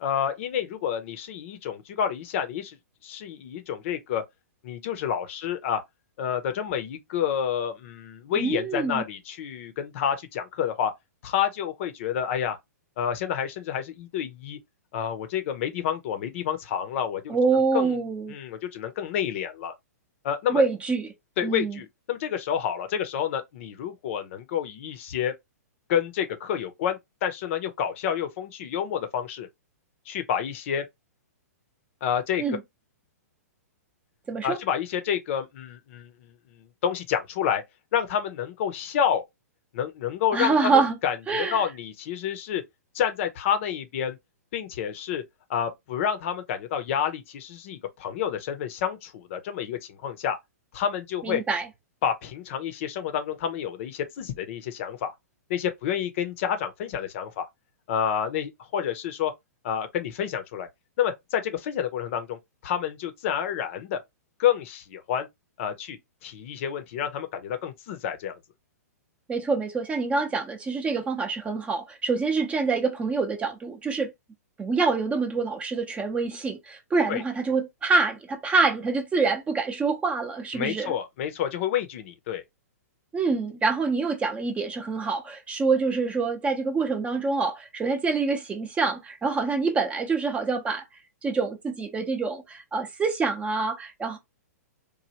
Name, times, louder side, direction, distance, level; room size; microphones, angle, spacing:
voice 1, 0.0-2.8 3.0-4.2 4.6-5.8 6.2-10.9 11.2-12.6 13.0-14.6 14.9-18.0 18.3-19.7 20.2-20.6 21.4-25.3 25.9-29.5 30.1-30.8 32.0-32.4 34.4-36.3 36.8-37.6 37.9-39.2 39.7-42.6 42.9-44.2 44.5-45.2 45.5-50.4 50.7-51.4 52.0-55.1 55.5-57.5 57.9-59.3 59.6-60.7 61.0-64.0 64.4-65.3 65.6-68.4 77.1-77.2 80.5-82.4, left 9 dB, 50° left, 0.6 m, -29 dB
voice 2, 8.4-9.0 17.3-18.4 20.5-21.1 21.4-21.8 32.4-32.6 34.3-34.6 40.3-40.9 41.3-41.6 51.2-51.7 69.3-74.1 74.6-80.9 83.1-90.8 91.2-94.2, right 4 dB, 15° right, 0.6 m, -26 dB
3.1 x 2.2 x 2.8 m
hypercardioid pair, 125°, 9 cm